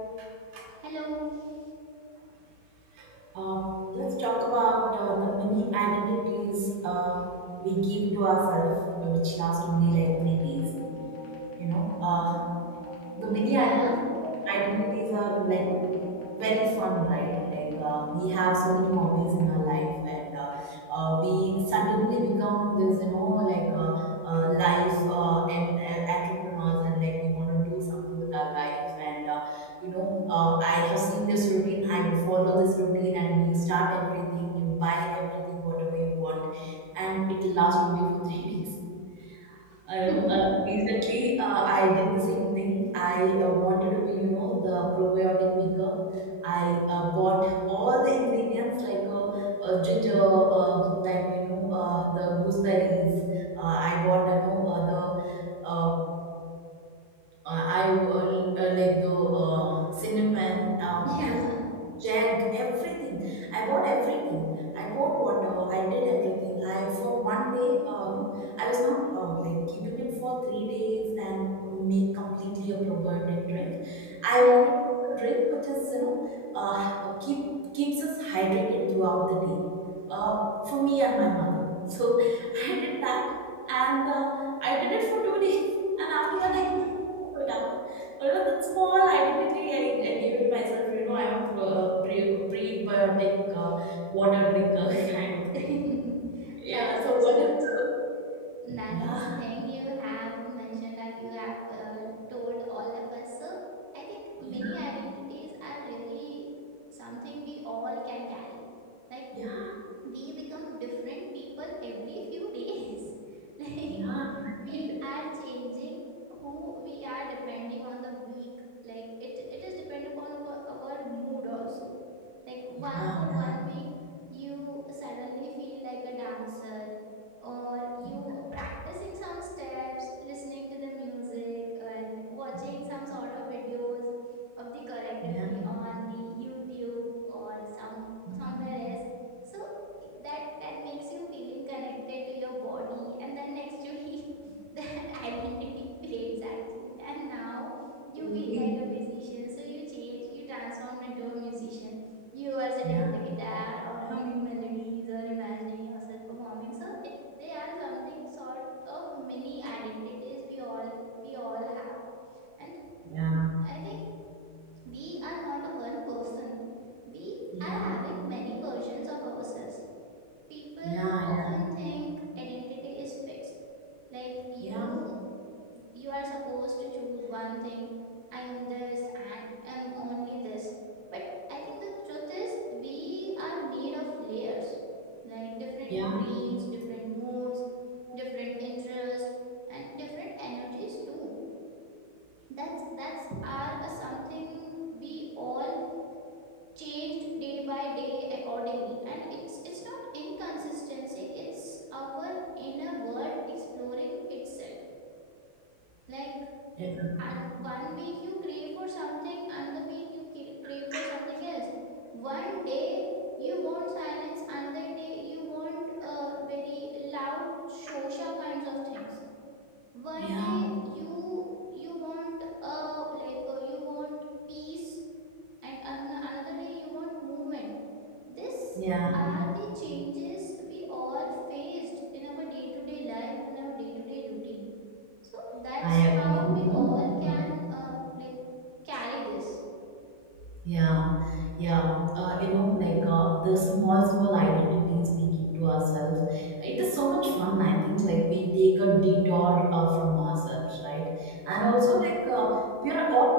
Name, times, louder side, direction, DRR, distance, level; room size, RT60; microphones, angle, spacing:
voice 1, 0.8-1.6 13.5-13.9 40.0-40.3 61.0-61.6 74.3-74.7 79.8-79.9 86.3-86.8 93.6-93.8 95.5-97.8 98.6-103.6 103.9-106.5 107.0-108.6 109.1-109.2 110.0-113.0 113.6-114.1 114.6-116.0 116.3-118.5 118.8-121.9 122.5-123.9 124.3-126.9 127.4-134.1 134.6-138.0 138.3-139.0 139.5-139.7 140.0-144.2 144.7-147.7 148.1-151.9 152.3-157.0 157.3-162.0 162.6-162.8 163.6-164.0 164.9-166.6 167.0-169.8 170.5-173.5 174.1-175.1 175.7-177.9 178.3-180.7 181.1-184.8 185.2-187.6 188.1-189.3 189.7-191.3 192.5-195.8 196.8-204.8 206.1-206.3 207.2-211.7 212.1-213.1 213.4-219.2 219.9-221.5 221.7-224.2 224.5-225.0 225.6-227.7 228.3-228.8 229.1-234.7 235.3-238.4 238.8-239.6, right 1 dB, 55° right, -5 dB, 2.3 m, -37 dB
voice 2, 3.0-7.3 7.6-10.7 11.6-12.4 13.2-16.0 16.4-38.6 39.2-39.6 39.9-46.0 46.4-56.0 57.5-61.4 62.0-64.5 64.7-74.7 75.0-76.2 76.5-77.4 77.7-79.6 80.1-83.4 83.7-85.7 86.0-86.8 87.3-95.5 96.6-97.8 98.9-99.4 104.4-104.8 109.3-109.8 113.9-114.9 122.8-123.5 128.0-128.1 135.2-135.6 138.3-138.6 148.2-148.8 152.9-153.1 163.1-163.6 167.5-167.9 170.8-171.5 174.6-174.9 185.9-186.2 188.1-188.2 206.8-207.1 210.9-211.1 220.2-220.6 228.8-229.2 235.8-236.9 237.2-237.3 240.7-253.2, right 2 dB, 80° right, -2 dB, 3.7 m, -26 dB
sound 1, 9.7-19.5, left 1 dB, 90° left, 1.6 m, -41 dB
12.0 x 7.5 x 3.1 m, 2.6 s
omnidirectional pair, 5.8 m